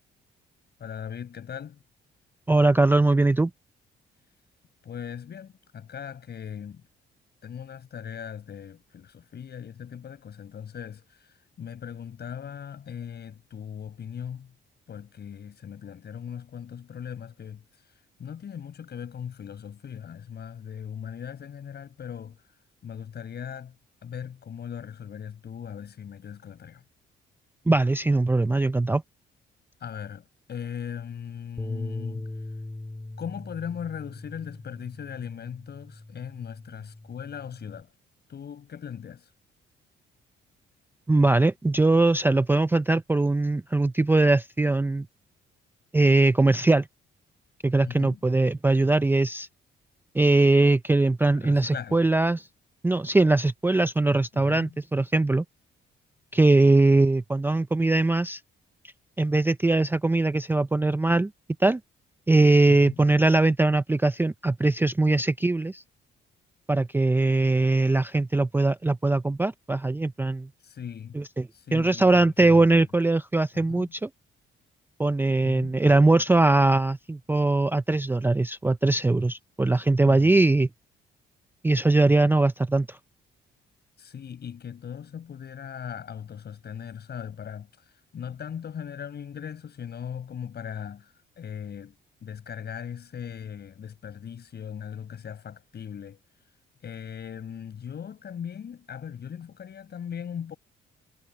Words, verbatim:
Hola David, ¿qué tal? Hola Carlos, muy bien, ¿y tú? Pues bien, acá que tengo unas tareas de filosofía y ese tipo de cosas, entonces me preguntaba eh, tu opinión porque se me plantearon unos cuantos problemas que no tienen mucho que ver con filosofía, es más de humanidades en general, pero me gustaría ver cómo lo resolverías tú, a ver si me ayudas con la tarea. Vale, sin un problema, yo encantado. A ver, em, ¿cómo podríamos reducir el desperdicio de alimentos en nuestra escuela o ciudad? ¿Tú qué planteas? Vale, yo, o sea, lo podemos plantear por un, algún tipo de acción eh, comercial que creas que Ujú. nos puede, puede ayudar y es eh, que en plan en las Reciclaje. escuelas, no, sí, en las escuelas o en los Ujú. restaurantes, por ejemplo, que cuando hagan comida y más, en vez de tirar esa comida que se va a poner mal y tal, eh, ponerla a la venta en una aplicación a precios muy asequibles para que la gente lo pueda, la pueda comprar, pues allí en plan, Sí, yo qué sé, si en un sí, restaurante o en porque... el colegio hace mucho, ponen el almuerzo a cinco a tres dólares o a tres euros. Pues la gente va allí y, y eso ayudaría a no gastar tanto. Sí, y que todo se pudiera autosostener, ¿sabes? Para no tanto generar un ingreso, sino como para eh, descargar ese desperdicio en algo que sea factible. Em, yo también, a ver, yo le enfocaría también un poco.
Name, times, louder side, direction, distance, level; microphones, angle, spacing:
voice 1, 0.8-1.8 4.8-6.8 7.4-14.5 14.9-17.9 18.2-22.4 22.8-23.7 24.0-26.8 29.8-32.3 33.2-37.9 38.3-39.3 47.8-48.2 51.4-52.0 54.3-54.8 62.7-63.0 70.6-71.2 71.5-72.8 73.5-73.9 75.4-75.8 80.0-80.4 84.0-87.7 88.1-96.2 96.8-100.6, left 8 dB, 55° left, 7.0 m, -39 dB
voice 2, 2.5-3.5 27.7-29.0 41.1-45.1 45.9-46.9 47.6-49.5 50.1-52.5 52.8-55.4 56.3-58.4 59.2-61.3 61.6-61.8 62.3-65.8 66.7-70.5 71.1-74.1 75.0-80.7 81.6-83.0, right 2 dB, 10° right, 0.5 m, -21 dB
Bass guitar, 31.6-37.8, left 2 dB, 15° left, 3.6 m, -40 dB
cardioid pair, 90°, 20 cm